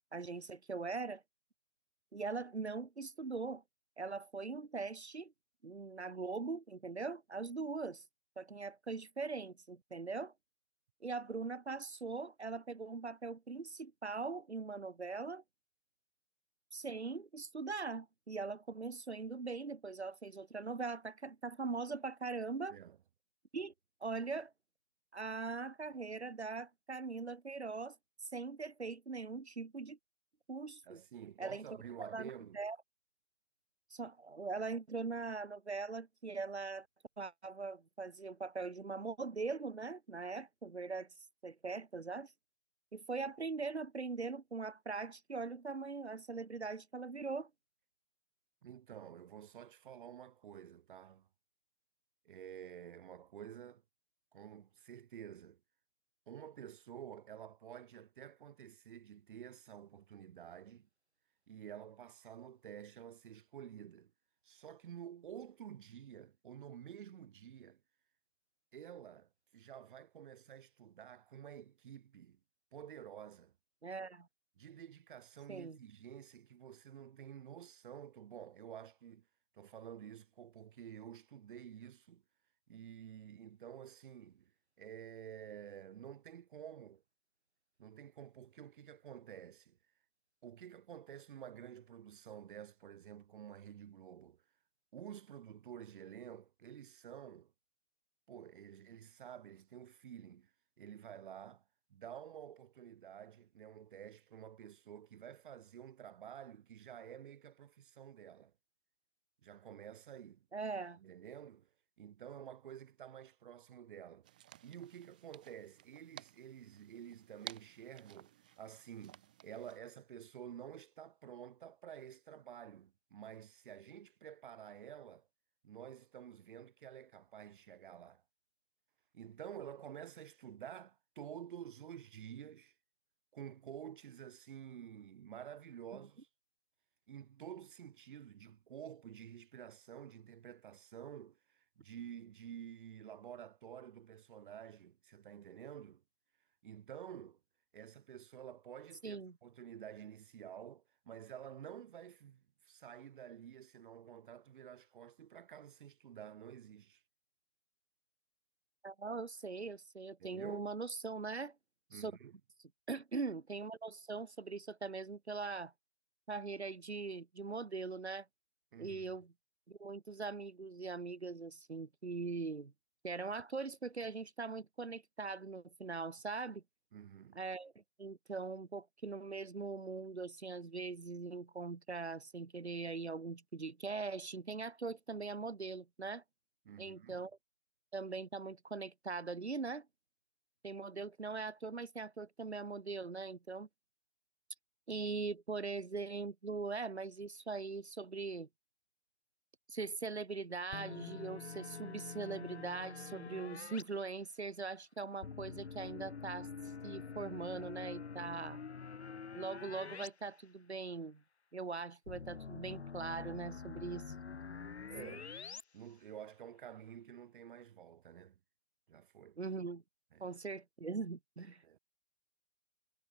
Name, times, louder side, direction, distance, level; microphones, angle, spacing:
voice 1, 0.1-1.2 2.1-3.6 4.0-5.3 5.6-8.0 8.4-10.3 11.0-15.4 16.7-22.8 23.5-23.7 24.0-24.5 25.1-28.0 28.3-30.0 30.5-31.0 31.4-31.7 32.0-32.8 33.9-36.9 37.2-41.1 41.4-42.3 42.9-47.5 73.8-74.3 75.5-75.8 110.5-111.0 135.9-136.0 149.0-149.3 158.8-161.5 161.9-162.1 162.9-165.7 166.3-168.3 168.8-169.3 169.7-172.7 173.0-176.6 177.4-186.2 186.8-187.3 187.9-189.9 190.6-193.7 194.9-198.5 199.7-206.5 206.8-208.6 209.3-211.2 211.5-214.1 219.4-219.8 220.2-221.8, right 4 dB, 75° right, 1.9 m, -41 dB
voice 2, 30.8-32.6 48.6-51.3 52.3-53.8 54.3-55.6 56.3-60.9 61.5-64.1 64.4-67.8 68.7-72.4 72.7-73.5 74.6-79.3 79.5-82.2 82.7-84.5 84.8-87.0 87.8-89.8 90.4-94.4 94.9-97.5 98.3-100.5 100.8-101.6 101.9-108.5 109.4-110.5 111.0-111.7 112.0-114.3 114.6-125.3 125.6-128.2 129.1-132.7 133.3-136.3 137.1-146.0 146.6-147.4 147.7-157.0 160.2-160.7 161.9-162.3 168.7-169.1 176.9-177.4 186.7-187.2 214.9-215.3 215.7-218.4 218.9-219.4 220.1-220.3 221.6-221.8, right 9 dB, 50° right, 1.9 m, -51 dB
sound 1, 114.2-119.8, right 13 dB, 10° right, 0.3 m, -55 dB
sound 2, 200.7-203.8 205.2-210.1 210.4-210.5 212.1-215.6, left 6 dB, 75° left, 0.9 m, -46 dB
figure-of-eight pair, 120°, 33 cm